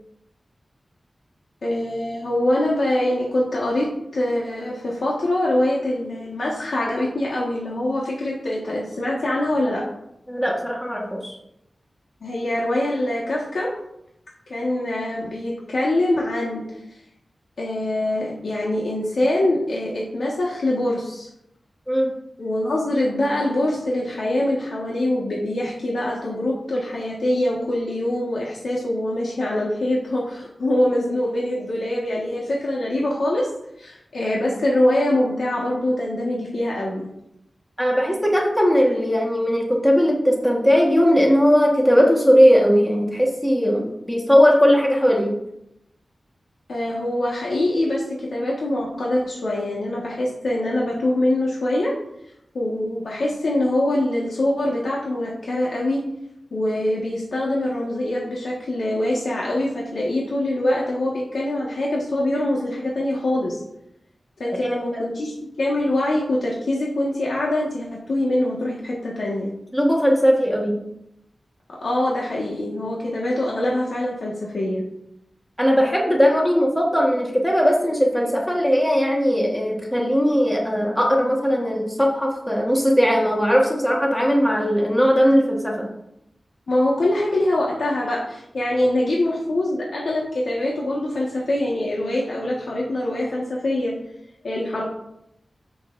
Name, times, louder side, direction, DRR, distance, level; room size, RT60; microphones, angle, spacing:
voice 1, 1.6-3.9 4.1-9.8 12.2-13.7 14.5-16.6 17.6-21.3 22.4-33.5 33.8-37.0 46.7-51.9 52.6-56.0 56.5-63.6 64.4-69.5 71.8-74.8 86.7-93.9 94.4-94.8, left 1 dB, 85° left, -4 dB, 1.6 m, -24 dB
voice 2, 10.3-11.3 21.9-22.1 37.8-45.4 69.7-70.8 75.6-85.9, equal, 5° left, -1 dB, 1.5 m, -18 dB
11.0 x 7.8 x 2.6 m, 0.81 s
wide cardioid pair, 105°, 0 cm